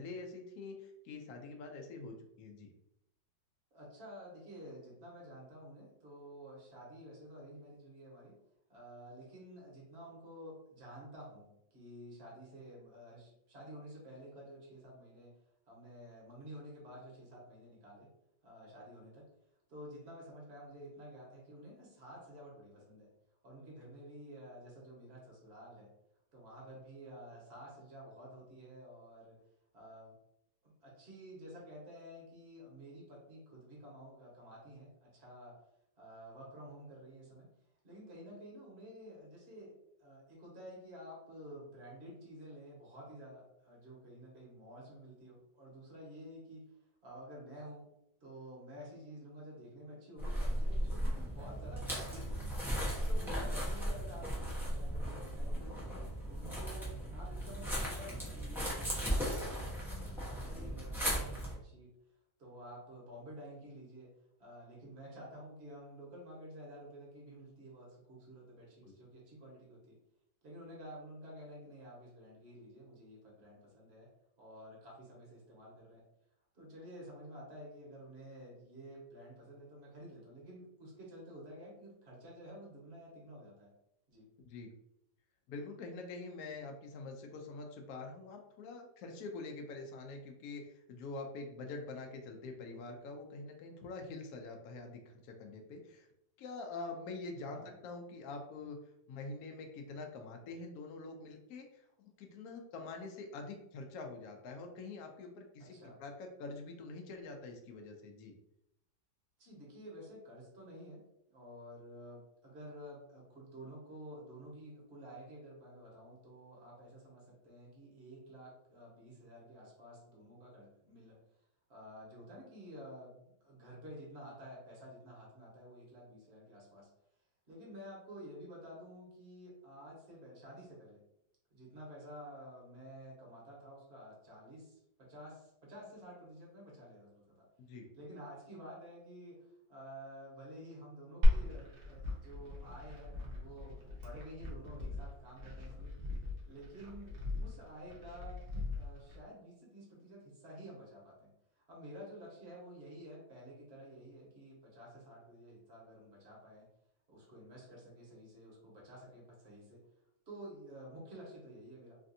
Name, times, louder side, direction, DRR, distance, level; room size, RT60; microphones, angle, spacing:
voice 1, 0.0-2.7 68.8-68.9 84.5-84.7 85.5-96.1 96.4-98.8 99.1-108.3 137.6-137.9, left 3 dB, 70° left, 3 dB, 0.9 m, -45 dB
voice 2, 3.7-8.4 8.7-15.4 15.7-18.1 18.4-19.3 19.7-23.1 23.4-25.9 26.3-29.4 29.7-30.2 30.6-35.5 36.0-37.5 37.8-39.7 40.0-46.7 47.0-47.9 48.2-52.6 53.1-55.8 56.3-61.9 62.4-64.1 64.4-70.0 70.4-74.1 74.4-76.0 76.5-83.7 84.1-84.3 97.4-97.7 105.6-106.0 109.4-111.0 111.3-121.2 121.7-126.9 127.5-131.0 131.5-137.4 137.9-145.9 146.4-147.1 147.4-148.4 148.7-156.7 157.1-159.8 160.3-162.0, equal, 40° right, -3 dB, 1.2 m, -51 dB
sound 1, 50.2-61.5, equal, 5° right, 0.3 m, -36 dB
Glass, 141.2-149.2, left 1 dB, 80° right, 0.5 m, -35 dB
3.3 x 2.5 x 2.6 m, 0.80 s
omnidirectional pair, 2.0 m